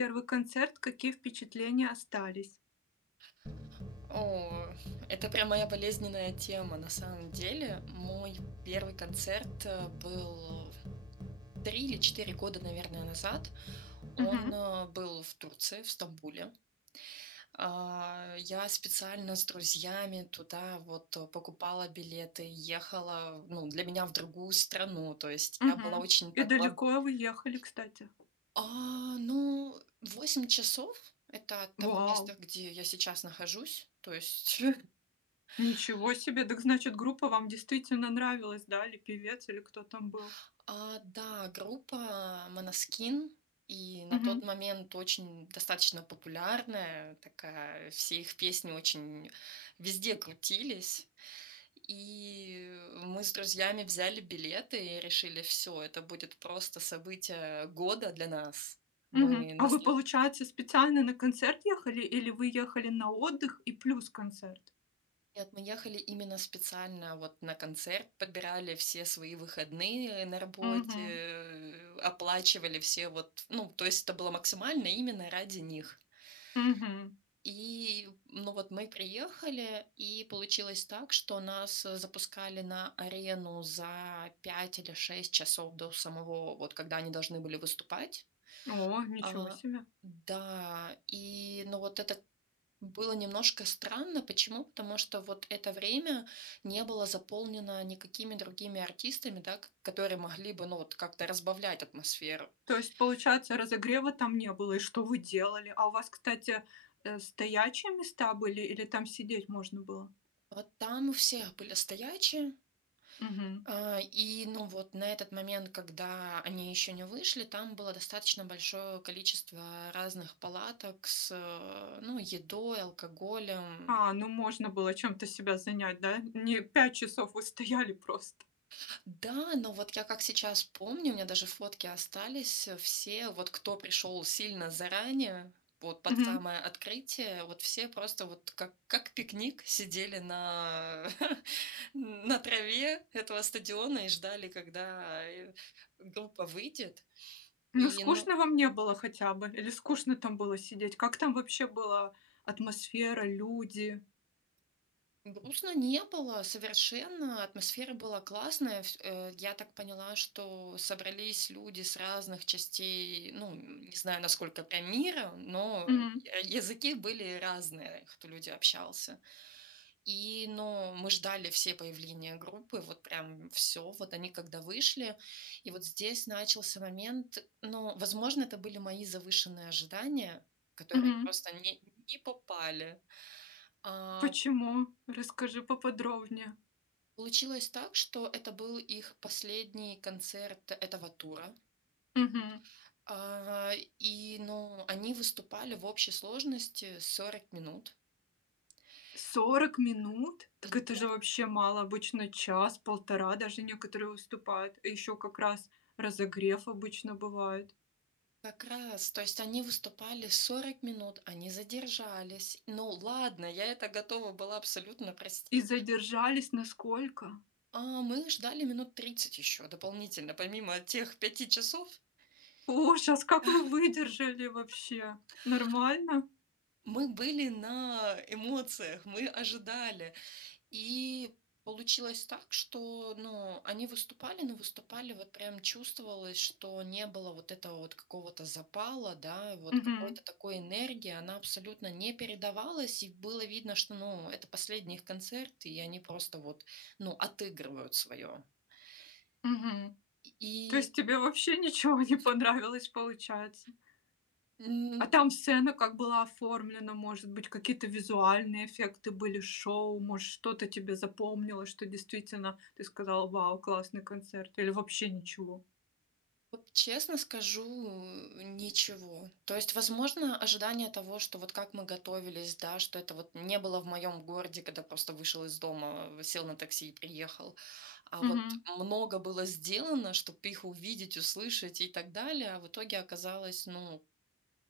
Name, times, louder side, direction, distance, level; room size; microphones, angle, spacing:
voice 1, 0.0-2.5 14.2-14.5 25.6-26.0 26.4-28.1 31.8-32.3 35.6-40.3 44.1-44.4 59.1-64.5 70.6-71.2 76.6-77.1 88.7-89.8 102.7-110.1 113.2-113.6 123.9-128.3 136.1-136.4 147.7-152.1 152.5-154.0 165.9-166.2 180.9-181.3 184.2-186.5 192.2-192.6 199.1-200.3 200.7-205.6 206.0-207.6 215.5-217.4 222.7-225.2 225.5-226.2 239.7-240.1 249.4-249.9 250.7-253.5 255.0-262.5 262.8-265.6 278.2-278.6, left 6 dB, 85° left, 0.5 m, -33 dB
sound 1, 3.4-14.9, equal, 20° right, 0.8 m, -47 dB
voice 2, 4.1-8.4 8.7-10.8 11.6-16.5 16.9-26.7 28.6-31.1 31.5-34.8 35.5-35.9 40.2-43.3 43.7-58.7 59.1-59.9 65.3-76.7 77.4-88.2 88.5-88.9 89.2-89.6 90.0-92.2 92.8-99.6 99.8-102.9 110.5-112.5 113.0-113.3 113.7-124.0 128.7-135.5 135.8-147.5 147.8-148.2 155.2-180.4 180.9-181.8 182.1-184.3 187.2-191.5 193.1-197.8 198.8-199.3 200.6-201.1 208.4-215.4 217.7-222.0 222.3-222.7 223.4-223.6 225.3-225.8 226.8-231.3 231.7-239.7 240.0-240.1 240.4-248.4 248.7-249.2 250.4-250.9 254.6-255.1 266.7-278.3 278.7-284.0, right 7 dB, 45° right, 0.5 m, -38 dB
5.5 x 2.2 x 3.6 m
head